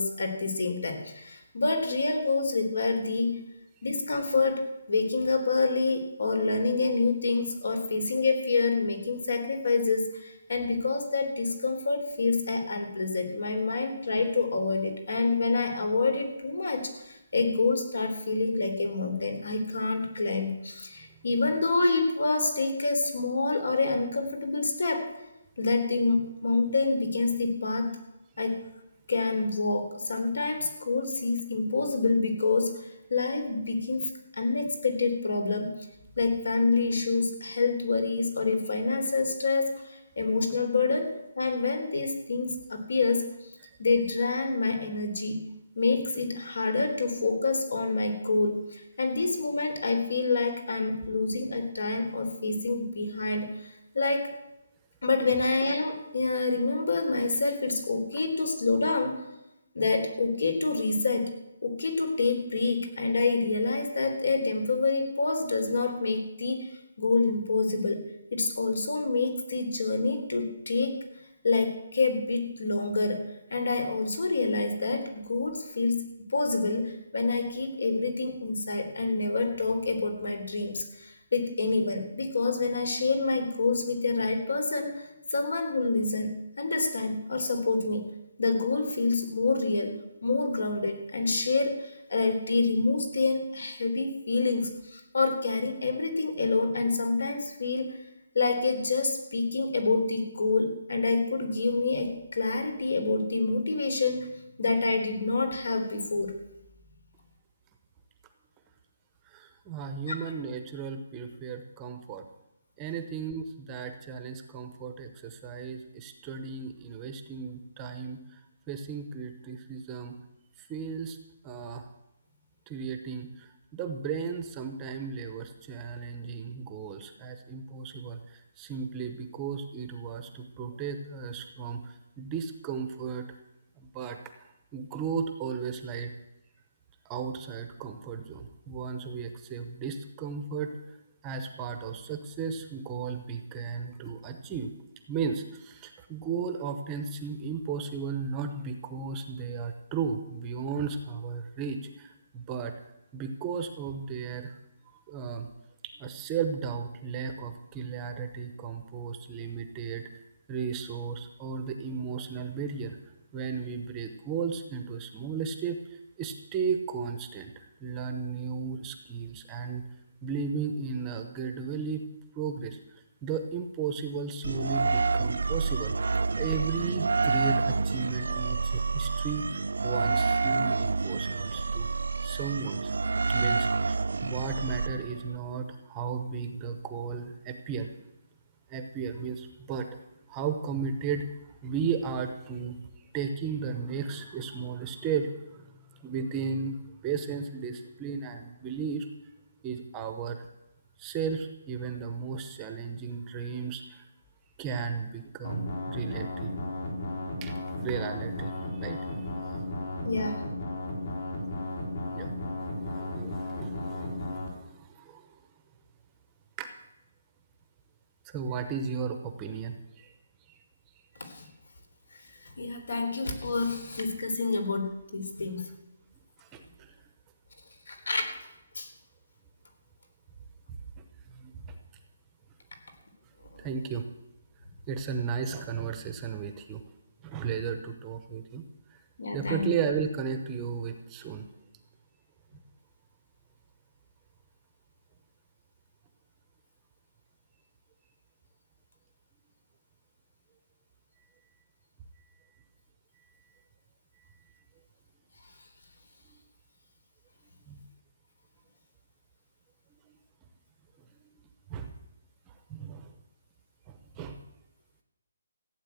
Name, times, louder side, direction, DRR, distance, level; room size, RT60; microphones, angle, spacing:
voice 1, 0.0-3.4 3.8-25.1 25.6-28.0 28.4-28.6 29.1-32.8 33.1-34.0 34.3-35.7 36.2-43.2 43.8-45.4 45.8-54.3 55.0-59.2 59.7-61.3 61.6-66.7 67.0-68.0 68.3-71.0 71.4-73.2 73.5-85.0 85.3-88.0 88.4-97.9 98.3-104.3 104.6-106.3 210.0-210.5 221.2-221.5 222.6-225.7 227.9-228.3 228.8-228.9 233.6-233.7 239.2-239.7, left 3 dB, 75° left, 6 dB, 3.7 m, -27 dB
voice 2, 109.3-112.2 112.8-118.4 118.7-120.2 120.6-121.2 121.4-121.9 122.7-133.3 133.8-136.1 137.0-141.0 141.2-144.7 145.1-152.7 153.1-154.6 155.1-155.5 155.8-160.0 160.5-163.0 163.3-169.8 170.2-172.0 172.3-176.0 176.3-181.9 182.2-182.9 183.3-188.0 188.7-189.9 190.3-192.8 193.1-199.1 199.6-200.5 201.0-204.0 204.6-206.5 207.4-209.6 212.1-212.3 212.6-215.4 216.6-216.7 218.2-220.1 220.5-220.6 226.4-226.9 230.7-230.8 231.3-231.8 233.6-234.1 234.9-236.8 237.2-238.6 238.9-239.0 239.3-241.4 257.7-257.8 261.7-261.9 262.7-263.1 263.9-264.4, right 6 dB, 15° right, 7 dB, 0.9 m, -35 dB
sound 1, 174.4-185.4, right 4 dB, 80° right, 0.4 m, -28 dB
sound 2, 205.4-214.5, left 1 dB, 60° left, 3.9 m, -34 dB
15.5 x 8.7 x 8.4 m, 0.91 s
hypercardioid pair, 175°, 0 cm